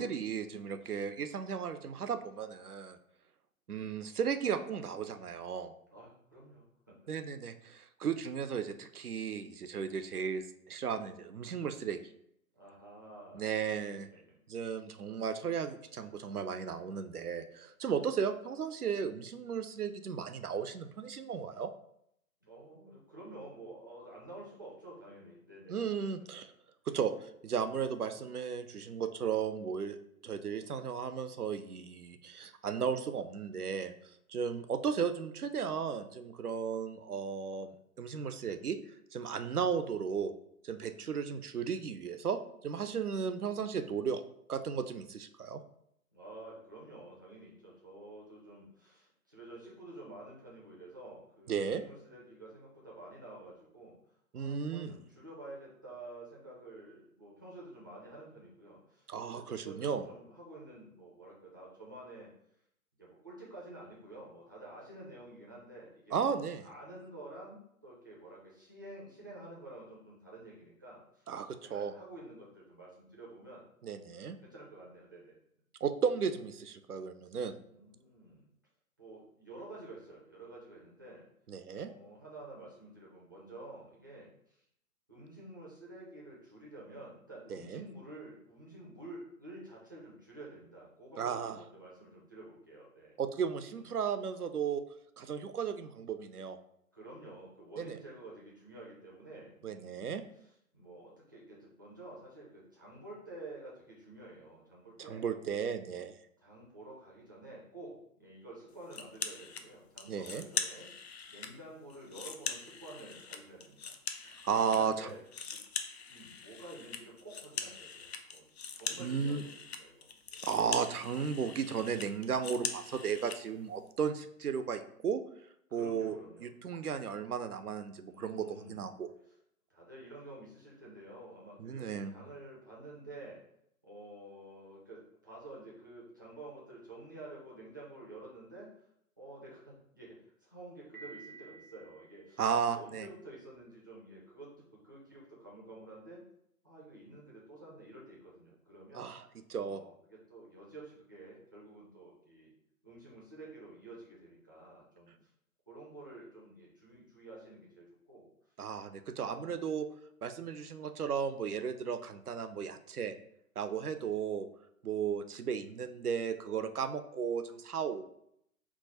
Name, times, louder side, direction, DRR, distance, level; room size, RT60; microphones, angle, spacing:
voice 1, 0.0-3.0 3.7-5.7 7.1-12.0 13.3-14.1 14.5-21.7 25.7-26.5 26.9-33.9 34.3-38.8 39.1-40.3 40.6-44.2 44.5-45.6 51.5-51.8 54.3-55.0 59.1-60.0 66.1-66.7 71.3-71.9 73.8-74.4 75.8-77.6 81.5-81.9 87.5-87.8 91.2-91.6 93.2-94.8 95.2-96.6 97.8-98.0 99.6-100.2 105.0-106.2 110.1-110.4 114.2-115.1 119.0-119.4 120.4-125.2 125.7-129.1 131.6-132.2 142.4-143.1 148.9-149.2 149.5-149.8 158.6-159.9 160.2-163.1 163.6-164.5 164.8-168.1, right 7 dB, 85° right, 10 dB, 0.5 m, -35 dB
voice 2, 5.9-7.1 12.5-14.4 22.4-26.1 46.1-54.0 54.3-62.3 63.0-66.2 66.6-75.4 77.7-78.5 79.0-81.3 81.8-84.6 85.1-93.2 93.7-93.9 96.9-105.3 106.4-110.9 111.3-113.9 114.6-115.6 116.1-118.5 118.7-120.4 125.7-126.5 128.1-128.9 129.3-129.4 129.7-133.4 133.8-138.9 139.2-144.5 144.8-146.2 146.6-149.1 149.6-152.5 152.8-155.3 155.7-158.3 159.1-159.6, right 2 dB, 15° right, -5 dB, 0.4 m, -50 dB
sound 1, 108.9-109.6 110.0-111.5 111.9-114.8 115.1-123.4, left 6 dB, 50° left, 0.5 m, -41 dB
Piano, 140.9-142.9, right 4 dB, 80° left, 1.4 m, -52 dB
4.5 x 2.0 x 4.2 m, 0.72 s
figure-of-eight pair, 125°, 44 cm